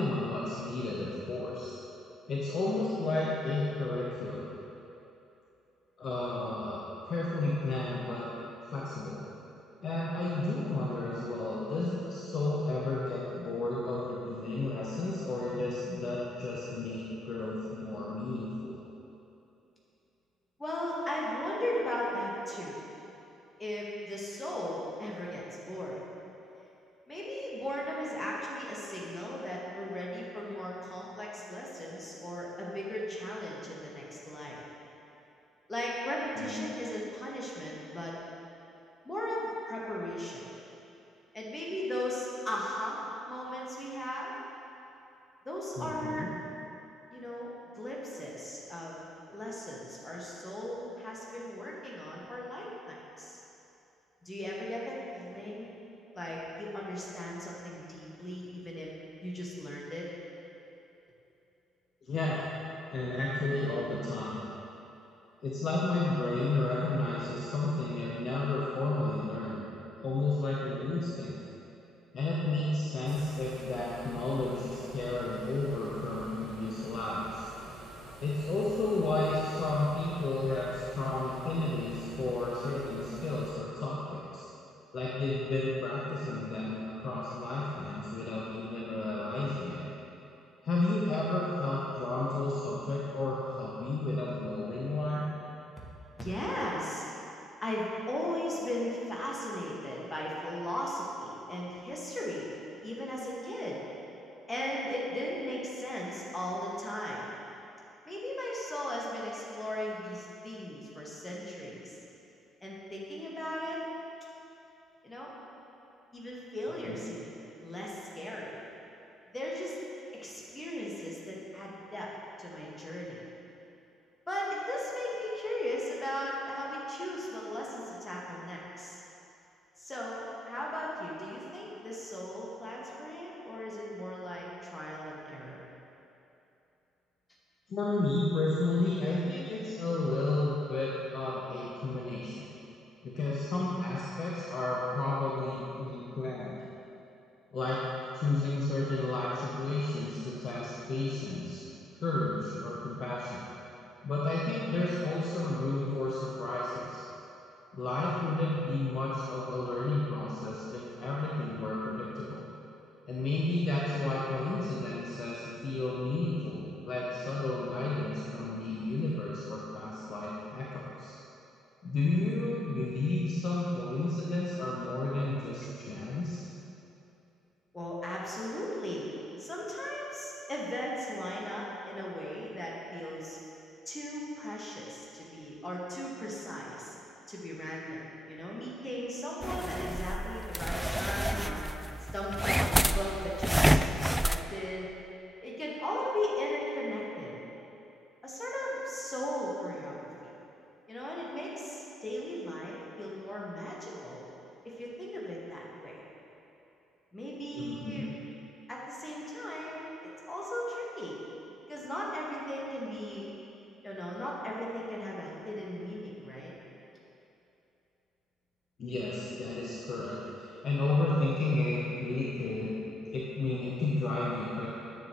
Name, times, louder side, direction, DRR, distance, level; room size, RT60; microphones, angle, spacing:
voice 1, 0.0-1.7 2.3-4.5 6.0-6.8 7.0-8.3 8.7-9.2 9.8-18.8 36.4-36.5 45.8-46.3 62.0-62.4 62.9-64.4 65.4-69.6 70.0-71.3 72.1-77.5 78.2-84.5 84.9-89.8 90.6-95.3 116.7-117.0 137.7-142.4 143.0-146.6 147.5-147.8 148.1-151.6 152.0-153.4 154.0-157.0 157.7-162.5 163.1-171.2 171.8-176.4 207.6-208.0 218.8-222.8 223.1-224.7, left 2 dB, 45° left, -4 dB, 0.9 m, -32 dB
voice 2, 20.6-22.8 23.6-26.0 27.1-34.6 35.7-38.1 39.0-40.4 41.3-44.3 45.5-46.3 47.1-53.4 54.2-55.8 56.1-58.9 59.2-60.1 96.2-97.0 97.6-102.5 102.8-103.8 104.5-107.3 108.0-112.0 112.6-113.8 115.0-115.3 116.1-117.3 117.6-118.6 119.3-119.8 120.1-122.1 122.4-123.2 124.3-129.0 129.8-135.6 177.7-179.1 179.4-183.4 183.9-187.0 187.3-191.6 192.1-194.9 195.4-197.3 198.2-200.3 200.9-204.2 204.6-206.0 207.1-208.1 208.7-211.2 211.7-213.3 213.8-216.5, left 1 dB, 20° left, -4 dB, 2.0 m, -37 dB
sound 1, 73.1-83.5, right 2 dB, 70° right, 1.3 m, -48 dB
sound 2, 189.4-194.4, equal, 5° right, 0.3 m, -29 dB
10.5 x 7.1 x 3.3 m, 2.8 s
figure-of-eight pair, 45°, 0 cm